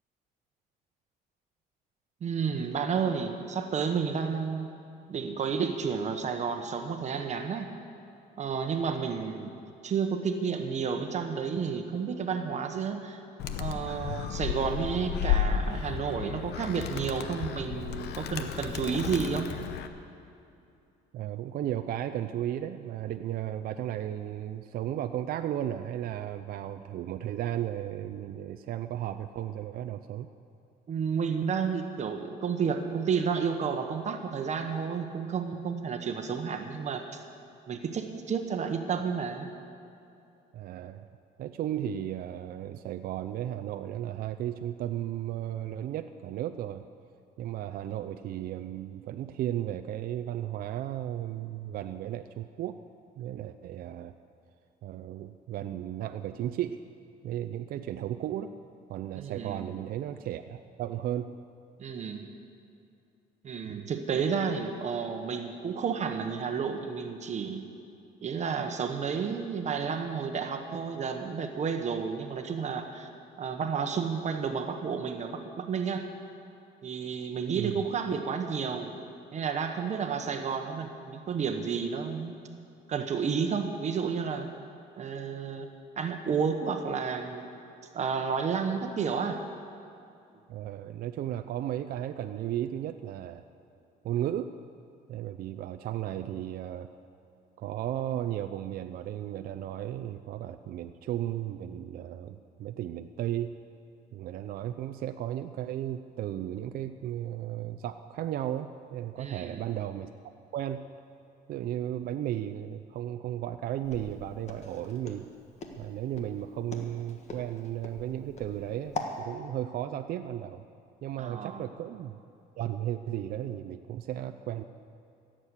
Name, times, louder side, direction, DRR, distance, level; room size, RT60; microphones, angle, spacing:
voice 1, 2.2-4.7 5.1-7.7 8.4-13.2 13.6-19.5 30.9-37.2 37.7-39.5 59.2-59.7 61.8-62.3 63.4-67.6 68.2-73.1 73.4-76.0 76.8-78.9 79.3-82.4 82.9-84.5 85.0-85.7 86.0-87.4 87.9-89.4 109.2-109.6 121.2-121.6, right 6 dB, 45° right, 5 dB, 1.1 m, -31 dB
Animal, 13.4-19.9, left 8 dB, 75° left, 0.9 m, -33 dB
voice 2, 21.1-30.3 40.5-41.1 41.4-46.9 47.4-52.8 53.2-54.1 54.8-56.8 57.2-58.5 58.9-61.3 63.6-63.9 77.5-77.7 90.5-93.4 94.0-94.5 95.1-96.9 97.6-103.6 104.1-110.1 110.5-110.9 111.5-115.3 115.8-120.6 121.0-122.1 122.6-124.6, right 11 dB, 60° right, 9 dB, 0.5 m, -35 dB
Walk footsteps, 113.8-119.2, left 3 dB, 40° left, 1.6 m, -41 dB
16.0 x 7.6 x 8.2 m, 2.6 s
cardioid pair, 110°, 17 cm